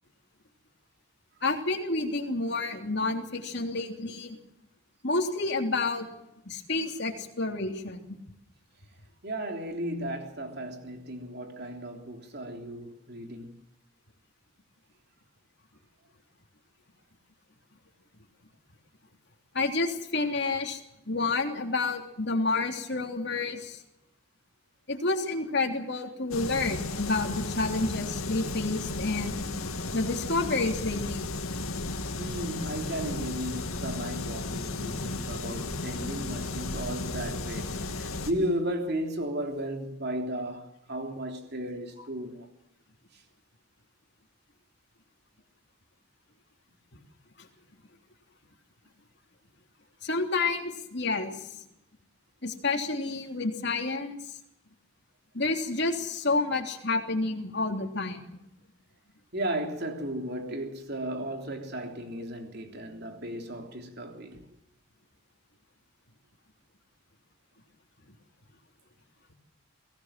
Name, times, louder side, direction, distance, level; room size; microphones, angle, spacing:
voice 1, 1.4-4.4 5.0-6.1 6.4-8.2 19.5-20.8 21.1-23.8 24.9-29.4 29.9-31.3 50.0-51.6 52.4-54.2 55.3-58.2, left 3 dB, 50° left, 3.2 m, -29 dB
voice 2, 9.2-13.6 32.2-42.5 43.1-43.2 59.3-64.4, right 1 dB, 50° right, 3.4 m, -35 dB
sound 1, 26.3-38.3, left 2 dB, 85° left, 2.1 m, -34 dB
23.0 x 17.5 x 7.4 m
head